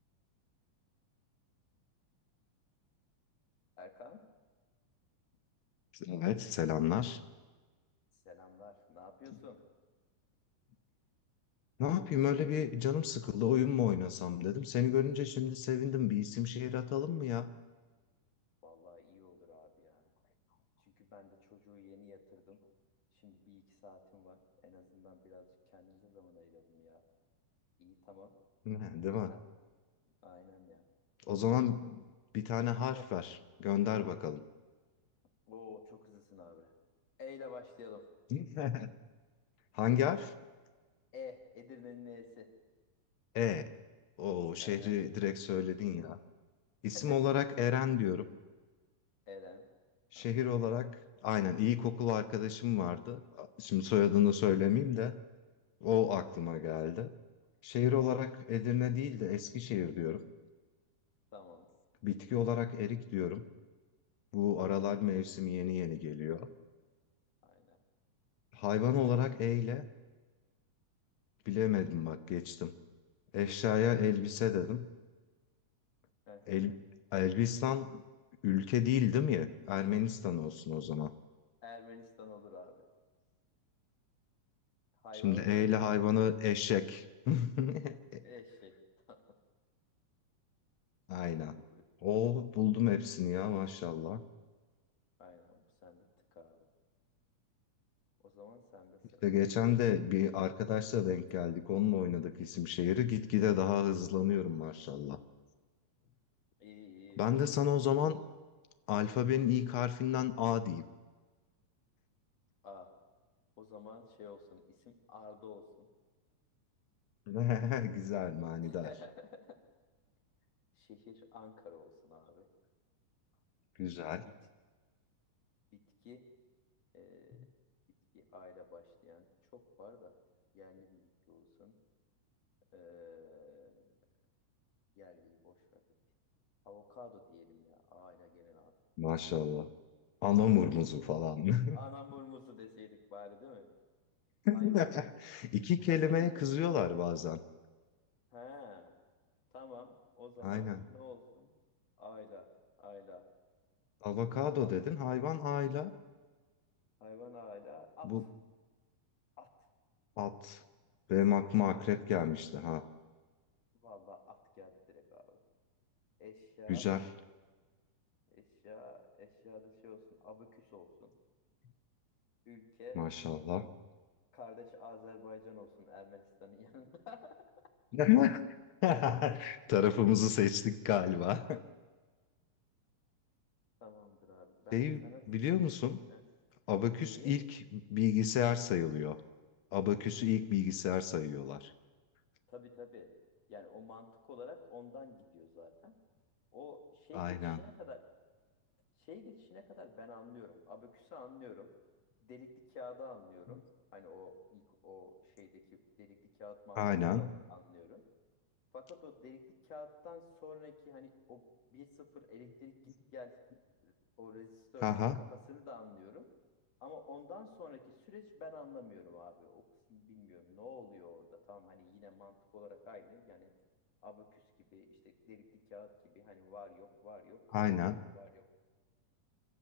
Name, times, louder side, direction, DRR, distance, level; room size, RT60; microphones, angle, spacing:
voice 1, 3.8-4.2 8.3-9.6 18.6-20.0 21.0-22.6 23.1-27.0 27.8-28.3 29.3-29.4 30.2-30.8 32.9-33.1 35.5-36.7 37.2-38.1 41.1-42.5 44.6-45.0 46.9-47.2 49.3-49.6 50.2-50.5 56.0-56.3 61.3-61.7 64.7-65.0 67.4-67.8 76.3-76.7 81.6-82.8 85.0-85.7 88.2-88.8 89.1-89.2 91.4-91.8 95.2-96.1 96.3-96.6 98.2-99.3 106.6-107.2 112.6-112.9 113.6-115.9 118.6-119.5 120.8-122.5 124.2-124.3 125.7-126.3 126.9-127.4 128.1-129.3 129.5-130.1 130.5-131.7 132.7-133.9 135.0-135.8 136.7-138.7 140.3-140.7 141.7-143.7 144.5-144.9 145.8-146.4 148.3-148.9 149.5-151.5 152.0-152.5 152.8-153.3 154.3-154.8 157.0-158.3 159.4-159.5 163.8-165.4 166.2-166.9 168.3-171.1 172.5-173.0 174.3-177.3 183.8-185.3 186.1-186.2 186.9-187.4 192.5-193.1 193.5-196.0 196.5-198.0 199.0-201.7 202.2-203.6 203.9-208.0 208.7-211.4 211.7-213.3 213.8-216.3 216.8-223.5 224.0-228.5, left 5 dB, 55° left, 5 dB, 2.7 m, -52 dB
voice 2, 6.0-7.2 11.8-17.5 28.7-29.3 31.3-31.9 32.3-34.4 38.3-38.9 39.7-40.3 43.3-43.6 44.2-46.2 46.8-48.2 50.1-55.1 55.8-57.1 57.6-60.2 62.0-63.4 64.3-66.5 68.5-69.9 71.5-72.7 73.3-74.9 76.5-76.8 77.1-78.0 78.4-81.1 85.2-88.2 91.1-91.6 92.0-94.2 99.2-105.2 107.2-108.2 108.9-110.8 117.3-118.9 123.8-124.2 139.0-139.7 140.2-141.8 144.4-147.4 150.4-150.8 154.0-155.9 158.0-158.2 160.2-160.6 161.1-162.9 166.7-167.0 173.0-173.7 177.9-178.4 178.8-181.6 184.7-185.0 185.3-186.0 186.7-187.4 187.7-189.2 189.7-191.7 197.1-197.6 206.8-207.3 214.8-215.2 227.5-228.0, left 11 dB, 90° left, 11 dB, 1.1 m, -31 dB
27.5 x 13.0 x 9.1 m, 1.3 s
omnidirectional pair, 3.6 m